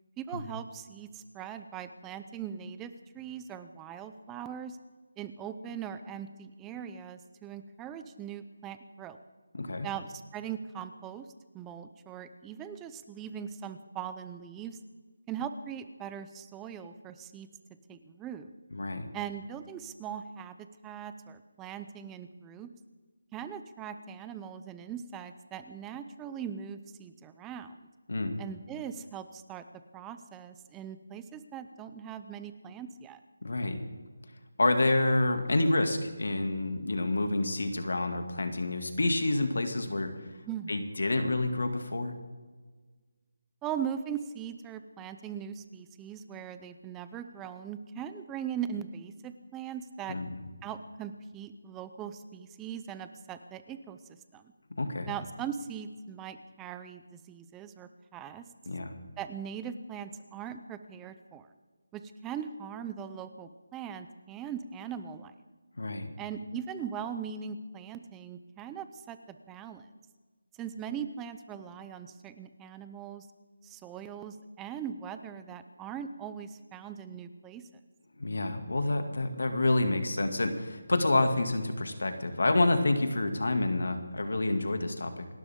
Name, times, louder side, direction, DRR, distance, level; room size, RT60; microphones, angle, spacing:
voice 1, 0.2-4.8 5.2-9.2 9.8-11.3 11.5-14.8 15.3-17.5 17.9-18.5 19.1-22.7 23.3-27.8 28.4-29.6 29.9-33.2 40.5-40.7 43.6-50.2 50.6-54.0 54.3-54.5 55.1-58.4 59.2-61.5 61.9-65.3 66.2-69.9 70.6-73.3 73.6-77.6, right 8 dB, 10° right, 11 dB, 0.5 m, -40 dB
voice 2, 9.5-9.9 18.7-19.1 28.1-28.4 33.4-33.8 34.6-40.1 40.7-42.1 50.1-50.3 54.8-55.1 58.7-58.9 65.8-66.1 78.2-85.3, left 2 dB, 80° left, 6 dB, 2.4 m, -28 dB
28.0 x 12.0 x 3.8 m, 1.4 s
figure-of-eight pair, 175°, 0 cm